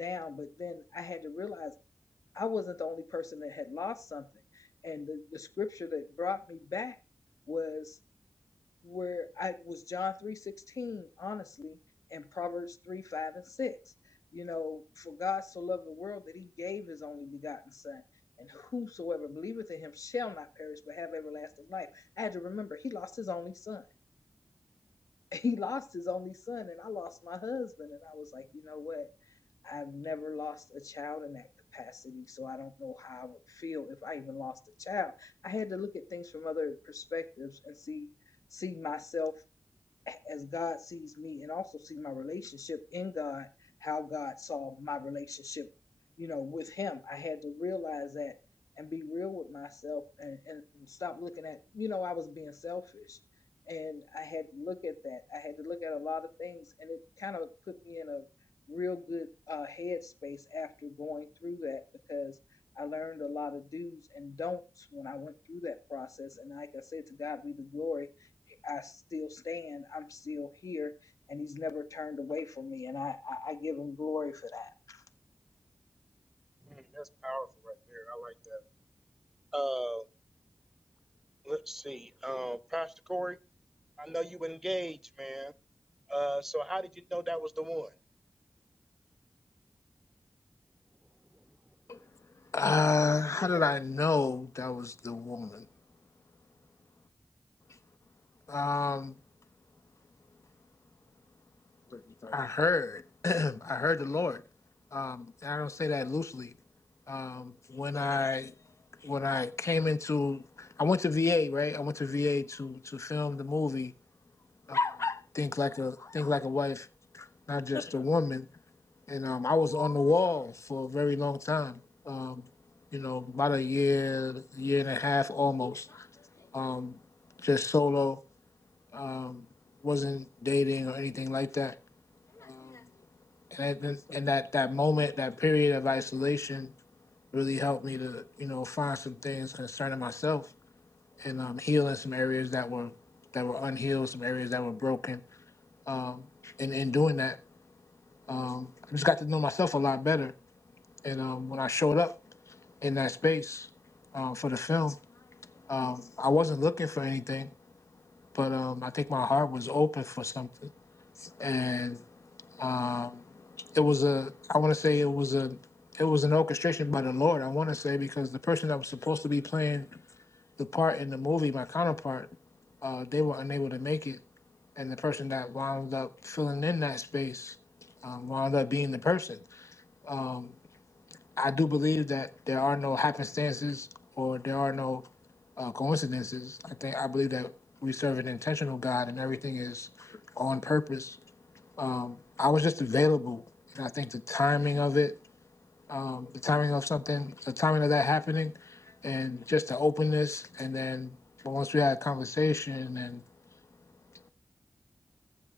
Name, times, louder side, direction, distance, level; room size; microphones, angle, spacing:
voice 1, 0.0-1.7 2.3-4.3 4.5-7.0 7.5-8.0 8.8-11.8 12.1-13.8 14.3-18.0 18.4-23.9 25.3-29.1 29.6-38.1 38.5-39.3 40.1-43.5 43.8-45.7 46.2-48.4 48.8-53.2 53.7-58.3 58.7-61.8 62.1-62.4 62.7-75.0, left 4 dB, 85° left, 1.4 m, -38 dB
voice 2, 76.7-78.6 79.5-80.1 81.4-83.4 84.0-85.5 86.1-87.9, right 1 dB, 5° right, 0.8 m, -36 dB
voice 3, 92.5-95.7 98.5-99.2 101.9-104.4 104.9-106.5 107.1-108.5 109.0-113.9 114.7-116.9 117.1-118.5 119.1-122.5 122.9-126.1 126.5-127.0 127.4-128.2 128.9-129.5 129.8-131.8 132.4-132.9 133.5-136.7 137.3-140.5 141.2-142.9 143.3-145.2 145.9-147.4 148.3-150.3 151.0-152.1 152.5-153.7 154.1-155.0 155.6-157.5 158.3-160.7 161.2-162.0 162.4-165.6 165.9-170.0 170.6-172.3 172.8-174.2 174.8-177.6 178.0-179.8 180.0-180.5 181.4-183.9 184.2-185.0 185.6-187.5 187.8-191.2 191.8-195.1 195.9-203.2, left 4 dB, 65° left, 1.1 m, -30 dB
20.5 x 7.5 x 3.7 m
cardioid pair, 55°, 5 cm